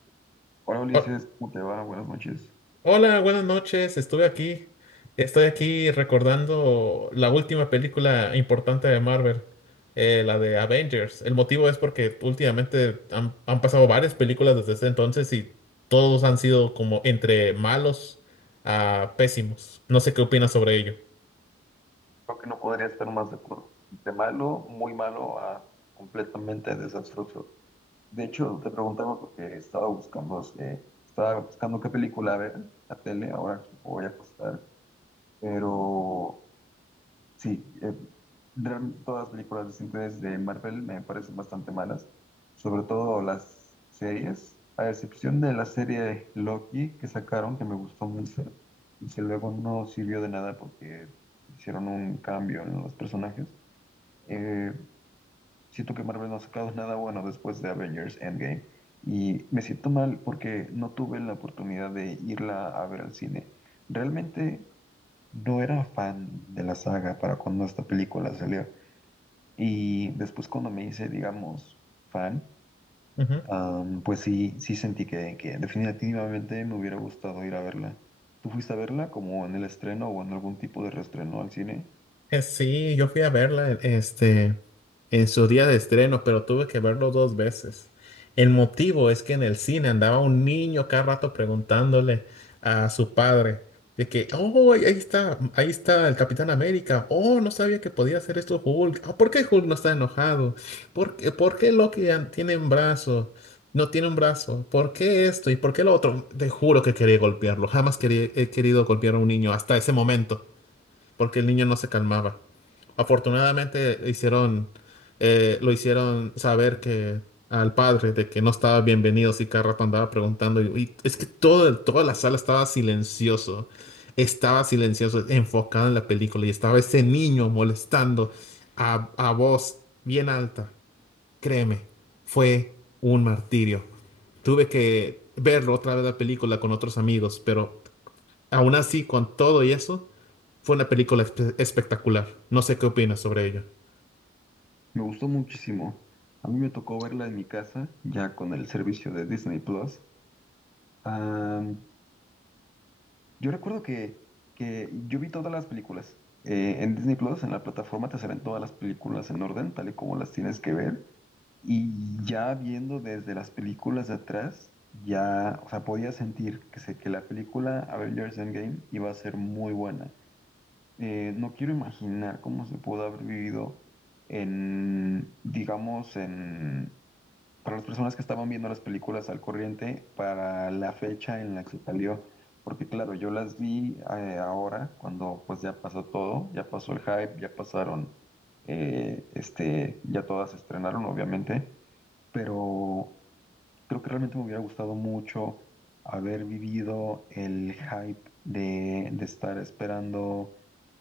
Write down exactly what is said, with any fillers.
Hola Ho- Ulises, ¿cómo te va? Buenas noches. Hola, buenas noches. Estuve aquí. Estoy aquí recordando la última película importante de Marvel, eh, la de Avengers. El motivo es porque últimamente han, han pasado varias películas desde ese entonces y todos han sido como entre malos a pésimos. No sé qué opinas sobre ello. Creo que no podría estar más de acuerdo. De malo, muy malo a completamente desastroso. De hecho, te preguntaba porque estaba buscando, eh, estaba buscando qué película ver en la tele ahora que me voy a acostar. Pero sí, eh, realmente todas las películas recientes de Marvel me parecen bastante malas. Sobre todo las series, a excepción de la serie Loki que sacaron, que me gustó mucho. Y que luego no sirvió de nada porque hicieron un cambio en los personajes. Eh, Siento que Marvel no ha sacado nada bueno después de Avengers Endgame. Y me siento mal porque no tuve la oportunidad de irla a ver al cine. Realmente no era fan de la saga para cuando esta película salió. Y después cuando me hice, digamos, fan, Ujú. am, pues sí, sí sentí que, que definitivamente me hubiera gustado ir a verla. ¿Tú fuiste a verla como en el estreno o en algún tipo de reestreno al cine? Eh, sí, yo fui a verla, este, en su día de estreno, pero tuve que verlo dos veces. El motivo es que en el cine andaba un niño cada rato preguntándole a su padre de que, oh, ahí ahí está, ahí está el Capitán América. Oh, no sabía que podía hacer esto Hulk. Ah, ¿por qué Hulk no está enojado? ¿Por qué, por qué Loki an- tiene un brazo? No tiene un brazo. ¿Por qué esto? ¿Y por qué lo otro? Te juro que quería golpearlo. Jamás quería- he querido golpear a un niño hasta ese momento porque el niño no se calmaba. Afortunadamente hicieron, eh, lo hicieron saber que al padre de que no estaba bienvenido, si cada rato andaba preguntando. Y, y es que todo, el- toda la sala estaba silencioso, estaba silencioso, enfocado en la película y estaba ese niño molestando a, a voz bien alta. Créeme, fue un martirio. Tuve que verlo otra vez la película con otros amigos, pero aún así, con todo y eso, fue una película espe- espectacular. No sé qué opinas sobre ello. Me gustó muchísimo. A mí me tocó verla en mi casa, ya con el servicio de Disney Plus. Am, yo recuerdo que, que yo vi todas las películas. Eh, en Disney Plus, en la plataforma, te salen todas las películas en orden, tal y como las tienes que ver. Y ya viendo desde las películas de atrás, ya, o sea, podía sentir que, se, que la película Avengers Endgame iba a ser muy buena. Eh, no quiero imaginar cómo se pudo haber vivido en, digamos, en, para las personas que estaban viendo las películas al corriente para la fecha en la que salió. Porque claro, yo las vi eh, ahora, cuando pues ya pasó todo, ya pasó el hype, ya pasaron, eh, este, ya todas se estrenaron, obviamente, pero creo que realmente me hubiera gustado mucho haber vivido el hype de, de estar esperando.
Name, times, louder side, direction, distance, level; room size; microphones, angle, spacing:
voice 1, 0.7-2.4 22.3-23.6 24.1-25.6 26.0-27.5 28.1-30.8 31.2-32.7 33.1-34.1 34.4-34.6 35.4-36.3 37.4-38.1 38.6-42.0 42.6-43.4 44.0-44.4 44.8-48.5 49.0-51.1 51.6-53.5 54.3-54.8 55.7-58.6 59.0-63.4 63.9-64.6 65.3-68.7 69.6-71.6 72.1-72.4 73.5-77.9 78.4-81.8 144.9-145.9 146.4-150.0 151.0-151.8 153.4-154.1 154.6-156.1 156.4-161.0 161.6-164.6 164.9-170.1 171.0-173.7 174.3-176.9 177.6-182.2 182.7-188.1 188.6-191.6 192.3-193.0 193.9-195.5 196.0-198.1 198.4-200.5, left 1 dB, 5° left, 0.9 m, -31 dB
voice 2, 2.8-9.4 10.0-15.5 15.9-18.1 18.6-20.9 73.2-73.4 82.3-84.5 85.1-93.6 94.0-110.4 111.2-112.3 113.0-117.2 117.5-129.7 130.1-130.7 131.4-131.8 132.3-132.6 133.0-133.8 134.4-137.7 138.5-140.0 140.6-143.6, left 3 dB, 35° left, 0.5 m, -22 dB
15.5 x 11.0 x 6.5 m
head